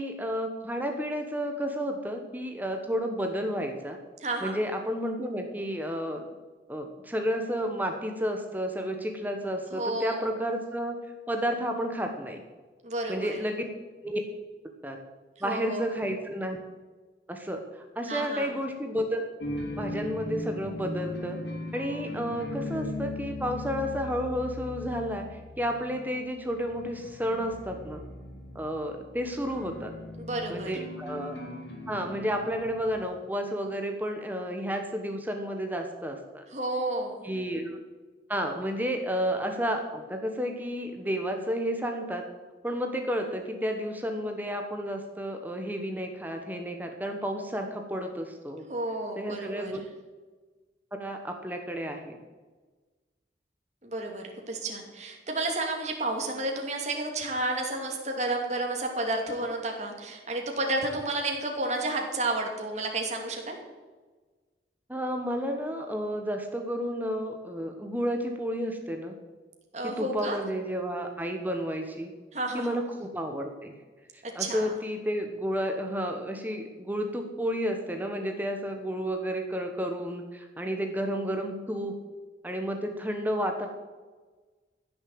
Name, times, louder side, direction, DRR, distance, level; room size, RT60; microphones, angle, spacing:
voice 1, 0.0-4.0 4.4-6.2 6.7-11.0 11.3-12.4 13.1-13.6 14.0-14.2 14.8-15.0 15.4-16.6 17.3-19.2 19.8-21.4 21.7-28.0 28.5-29.9 30.5-31.4 31.9-36.4 37.2-37.8 38.3-42.2 42.6-48.6 49.2-49.8 50.9-52.2 64.9-69.1 69.8-72.1 72.5-73.7 74.1-81.9 82.4-83.7, equal, 10° right, 4 dB, 1.2 m, -31 dB
voice 2, 4.2-4.6 9.7-10.4 12.8-13.5 15.4-16.0 18.1-18.5 30.2-30.7 36.5-37.2 48.7-49.8 53.8-63.6 69.7-70.4 72.3-72.8 74.2-74.8, right 2 dB, 40° right, 1 dB, 2.5 m, -31 dB
sound 1, 19.4-33.0, left 2 dB, 70° left, 3.3 m, -39 dB
15.5 x 7.0 x 7.8 m, 1.3 s
head